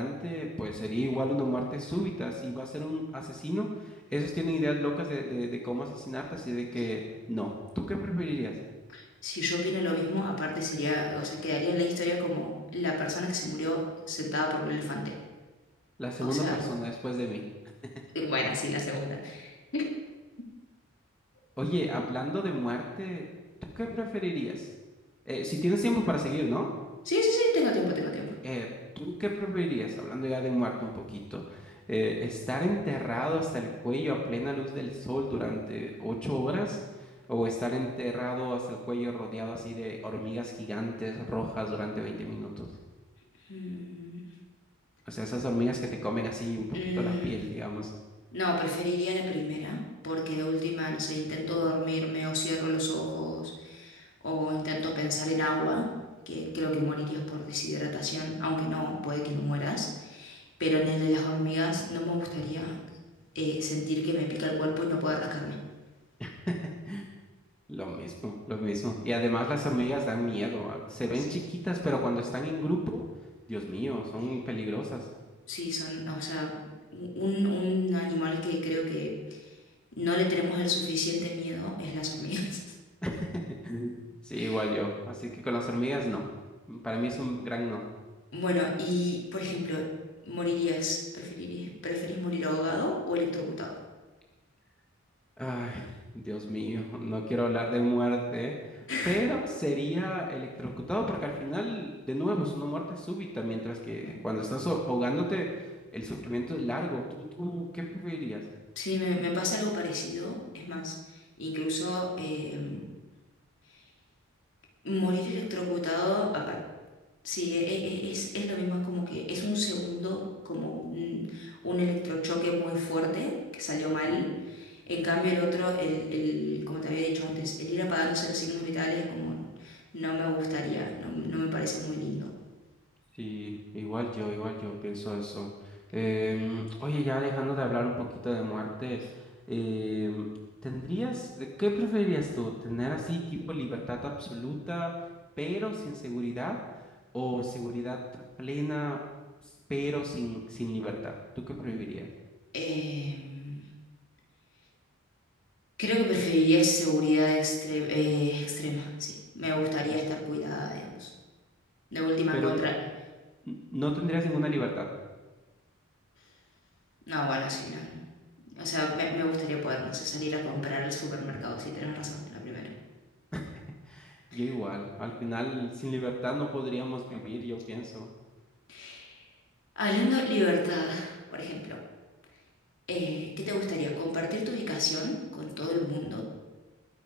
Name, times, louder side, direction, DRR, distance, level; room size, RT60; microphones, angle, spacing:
voice 1, 0.0-7.0 7.3-8.5 16.0-17.5 17.8-18.0 21.6-23.3 23.8-24.7 25.3-26.7 28.4-28.7 29.0-42.7 45.1-47.9 66.2-67.1 67.7-73.0 73.5-75.1 83.0-84.0 84.2-86.2 86.7-87.8 95.4-95.9 96.1-108.4 124.0-124.2 133.2-140.3 140.6-144.9 145.4-146.6 147.1-148.0 148.4-149.0 149.7-152.1 162.3-162.6 163.4-164.9 173.3-173.6 173.9-178.1, equal, 5° left, -1 dB, 1.6 m, -32 dB
voice 2, 8.9-15.1 16.2-16.6 18.2-19.9 27.1-28.3 43.5-44.2 46.7-47.3 48.3-55.9 56.3-62.8 63.4-65.6 71.3-71.4 75.5-76.5 76.9-79.1 80.0-82.6 84.3-84.6 88.3-89.9 90.2-93.7 98.9-99.2 104.0-104.1 108.8-111.0 111.4-112.8 114.8-116.6 117.2-132.3 152.5-153.7 155.8-161.1 161.9-162.7 167.1-168.0 168.6-172.7 174.3-174.4 178.7-179.1 179.8-181.8 182.9-186.2, left 1 dB, 60° left, 0 dB, 3.3 m, -30 dB
21.0 x 10.0 x 5.0 m, 1.2 s
head